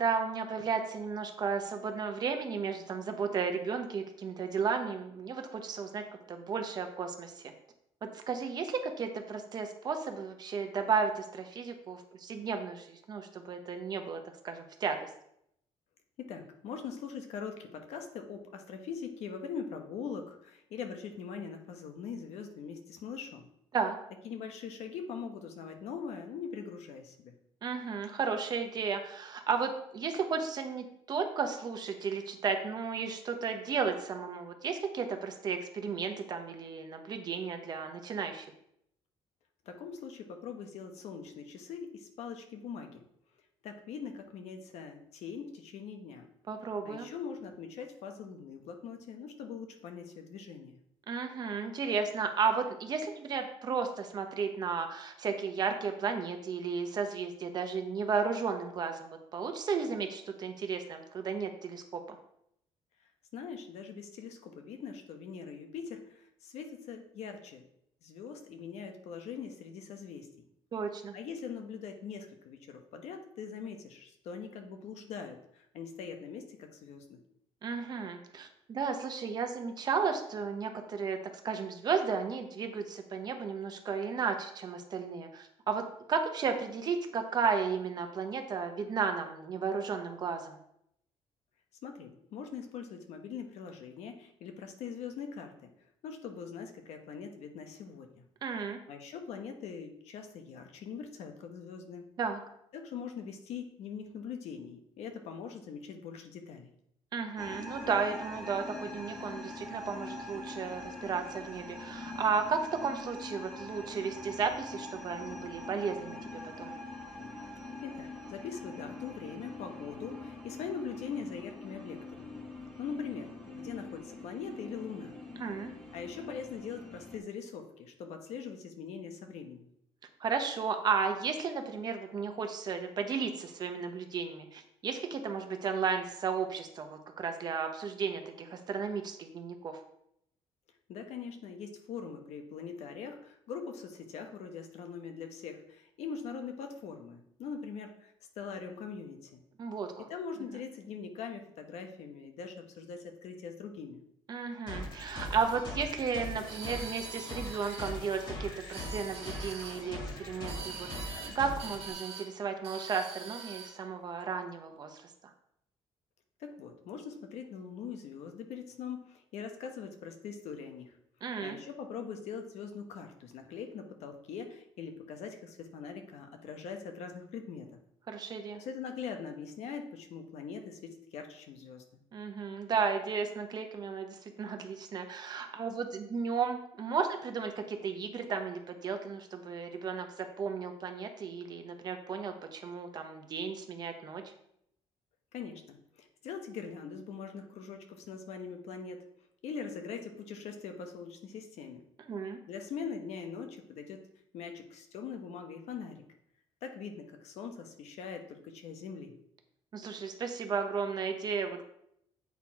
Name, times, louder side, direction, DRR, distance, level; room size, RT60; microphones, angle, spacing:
voice 1, 0.0-7.4 8.0-15.1 23.7-24.0 27.6-38.5 46.5-47.1 51.1-62.2 70.7-71.2 77.6-81.2 81.4-90.6 98.4-98.8 102.2-102.4 107.1-116.2 116.6-116.7 125.4-125.7 130.2-139.8 149.6-150.1 154.3-160.9 161.3-165.1 171.2-171.6 178.1-178.6 182.1-194.2 202.1-202.4 209.7-211.6, right 5 dB, 40° right, 5 dB, 0.9 m, -34 dB
voice 2, 16.2-23.5 24.2-27.3 39.6-43.0 43.6-46.3 46.8-50.8 63.3-67.7 68.0-70.3 71.1-77.2 91.8-95.7 96.0-98.2 98.9-102.1 102.7-106.7 117.8-122.3 122.8-125.2 125.9-129.7 140.9-148.1 148.4-149.4 150.1-154.0 166.4-170.9 171.4-177.7 178.6-181.8 195.3-199.0 199.4-201.8 202.5-204.0 204.3-206.0 206.6-209.1, left 6 dB, 85° left, 5 dB, 1.1 m, -42 dB
sound 1, 107.4-127.2, left 2 dB, 5° left, 1.5 m, -44 dB
sound 2, 154.7-161.9, left 1 dB, 45° left, 2.1 m, -41 dB
sound 3, 156.5-157.9 158.6-159.8 160.5-161.3 161.6-162.3 162.6-163.7, right 6 dB, 65° right, 1.2 m, -44 dB
8.2 x 4.4 x 4.7 m, 0.73 s
cardioid pair, 170°, 11 cm